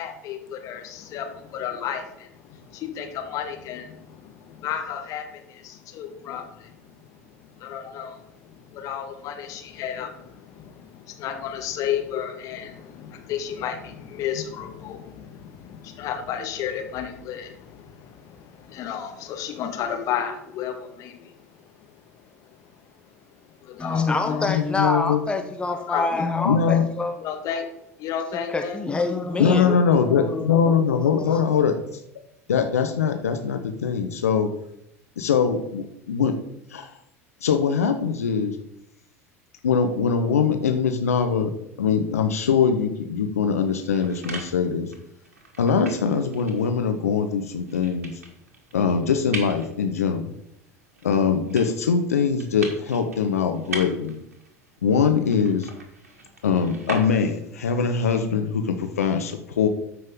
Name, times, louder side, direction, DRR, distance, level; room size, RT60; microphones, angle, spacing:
voice 1, 0.0-23.0 23.3-24.4 25.9-26.2 27.2-27.7 28.0-28.8, left 8 dB, 45° left, 4 dB, 1.7 m, -33 dB
voice 2, 23.8-27.1 28.5-29.8 30.1-31.4, left 3 dB, 10° left, 6 dB, 0.9 m, -26 dB
voice 3, 24.3-25.2 26.4-26.8 29.4-32.0 32.5-34.5 35.2-36.3 36.7-36.9 37.4-38.6 39.6-41.5 41.8-44.9 45.6-48.1 48.7-50.3 51.0-54.2 54.8-55.7 56.4-59.7, left 6 dB, 70° left, 6 dB, 0.8 m, -22 dB
sound 1, 43.6-57.6, right 3 dB, 70° right, 1.7 m, -41 dB
13.0 x 5.3 x 3.8 m, 0.77 s
figure-of-eight pair, 75°, 8 cm